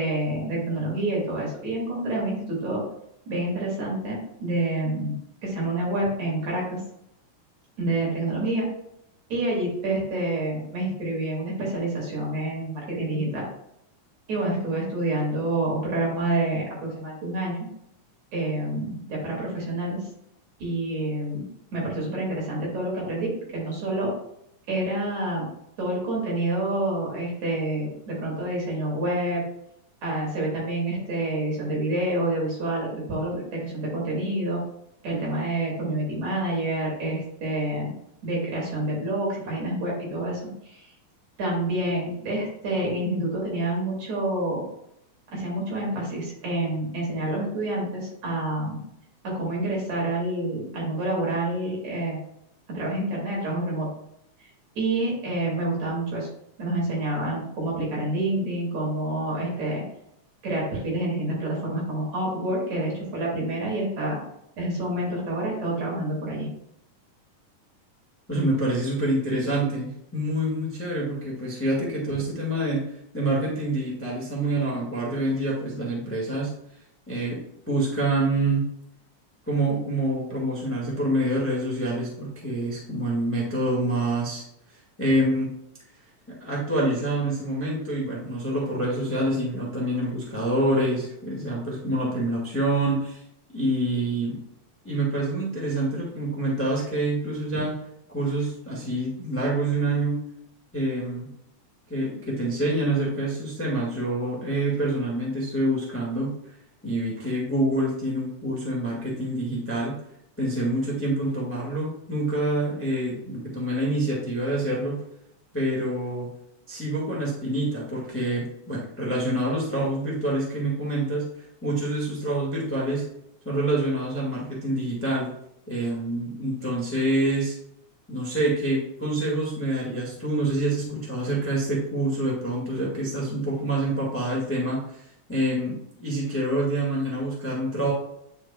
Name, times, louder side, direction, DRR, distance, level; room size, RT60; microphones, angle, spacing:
voice 1, 0.0-2.8 3.3-5.1 5.4-6.8 7.8-8.7 9.3-13.5 14.3-17.7 18.3-20.0 20.6-24.1 24.7-25.5 25.8-29.4 30.0-34.6 35.0-37.9 38.2-40.4 40.7-40.8 41.4-44.6 45.3-48.8 49.2-52.2 52.7-53.9 54.8-56.3 56.6-59.8 60.4-64.2 64.6-66.5, right 1 dB, 65° right, -3 dB, 3.7 m, -28 dB
voice 2, 68.3-72.8 73.1-76.5 77.1-77.4 77.7-78.7 79.5-84.4 85.0-85.5 86.3-93.2 93.5-94.4 94.8-97.7 98.1-100.2 100.7-101.3 101.9-106.3 106.8-109.9 110.4-115.0 115.5-116.3 116.7-121.3 121.6-123.0 123.4-125.3 125.7-127.5 128.1-134.8 135.3-135.7 136.0-137.9, right 1 dB, 5° left, -4 dB, 1.4 m, -26 dB
9.6 x 5.7 x 2.4 m, 0.76 s
omnidirectional pair, 3.4 m